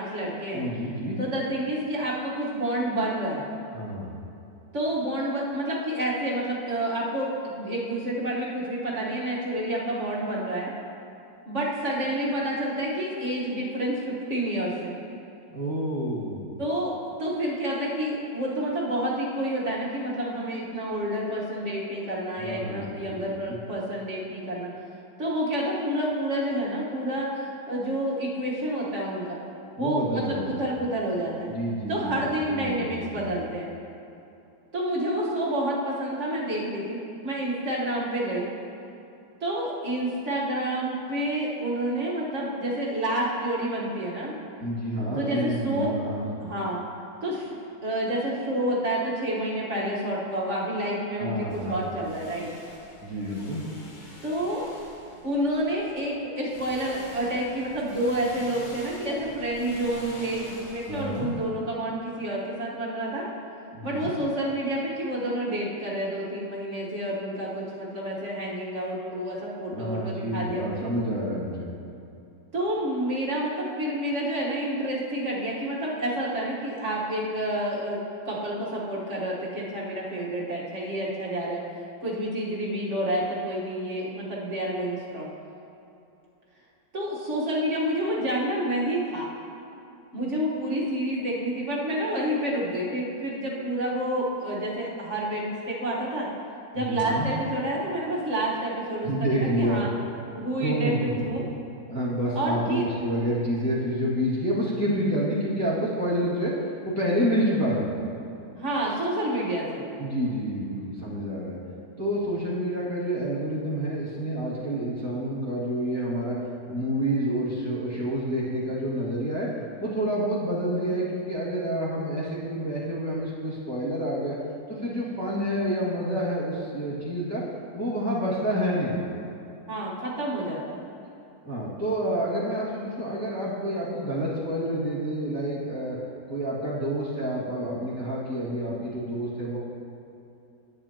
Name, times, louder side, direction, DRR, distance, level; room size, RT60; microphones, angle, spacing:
voice 1, 0.0-0.7 1.2-3.5 4.7-10.7 11.4-14.9 16.6-24.7 25.2-29.4 29.8-31.5 31.9-33.7 34.7-38.5 39.4-44.3 45.2-45.9 46.4-46.8 47.2-52.5 54.2-54.7 55.2-63.3 63.8-70.9 72.5-78.0 78.2-81.6 82.0-85.3 86.9-89.3 90.1-96.3 96.7-99.9 100.3-101.4 102.3-102.8 108.6-109.9 129.7-130.8, right 1 dB, 40° right, -5 dB, 1.6 m, -29 dB
voice 2, 0.5-1.2 3.7-4.1 15.5-16.4 22.4-23.6 29.8-30.6 31.5-33.3 44.6-46.2 51.2-51.8 53.0-53.6 60.8-61.3 63.7-64.1 69.7-71.6 96.7-97.3 99.0-99.8 100.6-101.1 101.9-106.6 106.8-107.9 110.0-111.6 112.0-116.4 116.7-119.5 119.8-124.3 124.8-127.4 127.7-129.0 131.4-136.0 136.3-139.6, equal, 10° left, -9 dB, 1.7 m, -28 dB
sound 1, 51.5-56.2 56.5-61.4, left 2 dB, 35° left, 0.8 m, -46 dB
10.5 x 9.6 x 2.9 m, 2.8 s
omnidirectional pair, 2.0 m